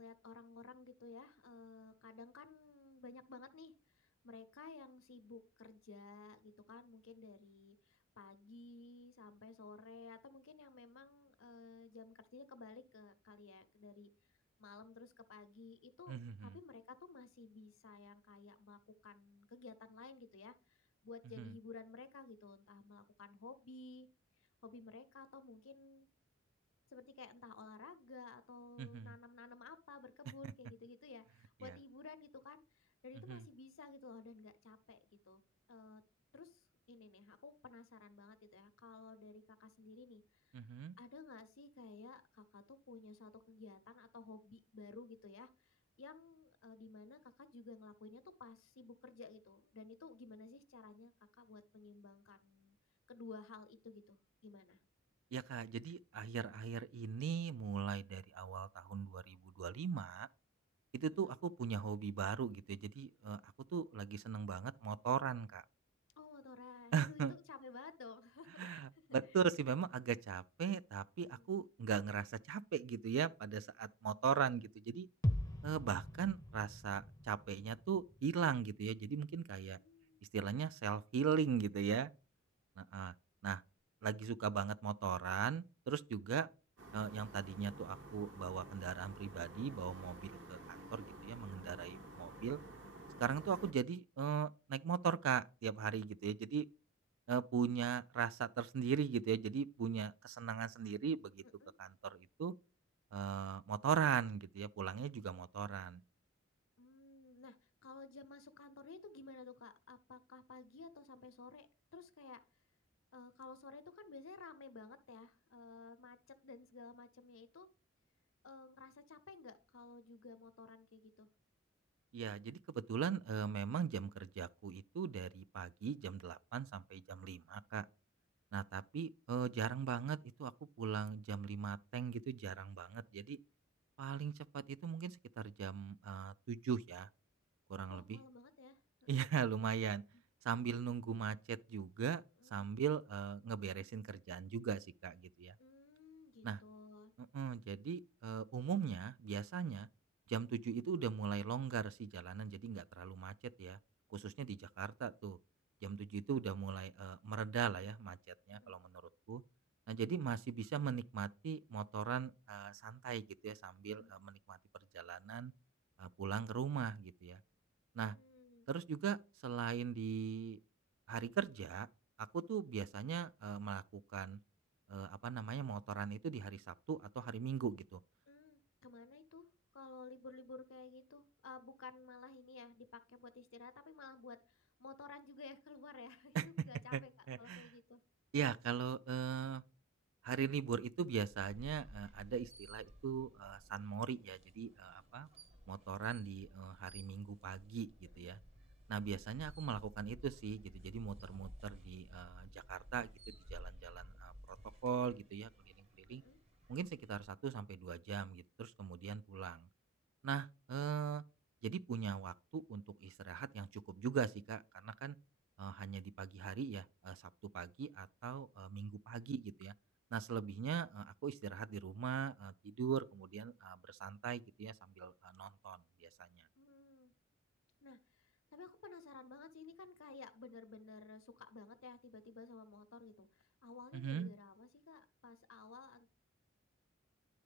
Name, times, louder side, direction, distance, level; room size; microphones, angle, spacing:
voice 1, 0.0-14.1 14.6-16.2 16.4-20.5 21.0-24.1 24.6-26.1 26.9-35.4 35.7-36.0 36.3-36.6 36.9-40.5 41.0-52.8 53.1-54.8 56.4-56.6 61.2-61.4 66.2-69.0 71.3-71.5 79.6-80.3 91.5-91.8 101.6-101.7 106.8-107.6 107.8-111.7 111.9-112.4 113.1-117.7 118.4-121.3 137.9-138.8 139.1-139.2 140.1-140.2 142.4-142.5 145.6-147.1 157.7-157.9 158.5-158.7 163.8-164.1 168.1-168.7 178.3-179.5 179.7-188.0 198.1-198.3 206.1-206.4 219.2-219.3 226.6-227.1 227.8-236.1, left 4 dB, 85° left, 0.7 m, -55 dB
voice 2, 16.1-16.6 21.4-21.5 28.8-29.1 33.3-33.4 40.5-40.9 55.3-60.3 60.9-63.4 63.7-65.6 66.9-67.3 68.6-75.1 75.6-79.8 80.3-82.1 82.8-83.1 83.4-83.6 84.0-86.5 86.9-92.6 93.2-96.7 97.3-101.4 101.8-102.5 103.1-106.0 122.1-127.8 128.5-130.5 130.8-133.4 134.0-137.1 137.7-138.2 139.1-140.0 140.5-142.2 142.5-145.5 146.4-146.6 147.3-149.9 150.3-153.8 154.1-155.4 155.8-158.2 158.5-158.9 159.3-159.4 159.9-164.6 164.9-165.5 166.0-167.4 168.0-168.1 168.7-169.2 169.4-170.6 171.1-171.9 172.3-174.4 174.9-178.0 186.4-186.5 186.9-187.0 187.3-187.7 188.3-189.6 190.2-195.3 195.7-197.9 198.2-198.4 198.9-203.1 203.5-204.6 204.8-205.5 206.1-206.2 206.7-209.7 210.2-211.2 211.6-215.2 215.6-217.2 217.5-219.7 220.1-226.3 233.9-234.3, right 7 dB, 85° right, 0.3 m, -39 dB
sound 1, 75.2-79.2 79.5-79.6, left 1 dB, 15° left, 0.5 m, -41 dB
sound 2, 86.8-93.7, right 1 dB, 60° right, 1.0 m, -53 dB
sound 3, 191.3-207.2, equal, 30° right, 0.8 m, -57 dB
11.0 x 3.8 x 3.3 m
head